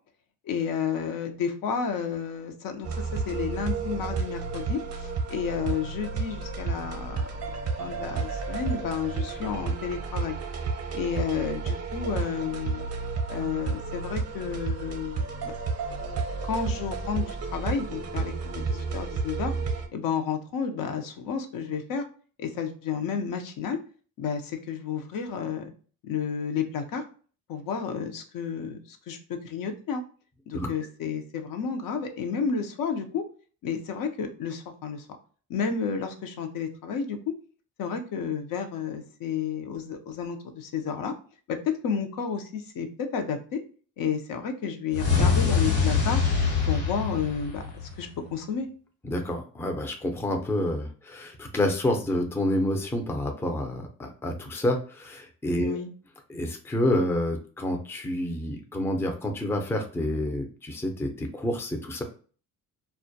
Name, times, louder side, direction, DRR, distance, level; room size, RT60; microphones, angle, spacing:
voice 1, 0.4-7.2 7.8-10.4 10.9-12.9 13.3-15.5 16.5-19.5 19.9-22.0 22.4-23.8 24.2-25.7 26.0-27.0 27.5-30.0 30.5-33.2 33.6-35.1 35.5-37.3 37.8-41.1 41.5-43.6 44.0-46.2 46.7-47.6 48.0-48.7 55.6-55.9, left 6 dB, 65° left, 5 dB, 0.6 m, -31 dB
sound 1, 2.8-19.9, right 4 dB, 45° right, 0.5 m, -31 dB
sound 2, 44.9-48.1, left 5 dB, 90° left, 1.0 m, -24 dB
voice 2, 49.0-55.8 56.3-62.0, left 1 dB, 5° left, 4 dB, 0.4 m, -28 dB
2.2 x 2.1 x 2.6 m, 0.40 s
cardioid pair, 80°, 36 cm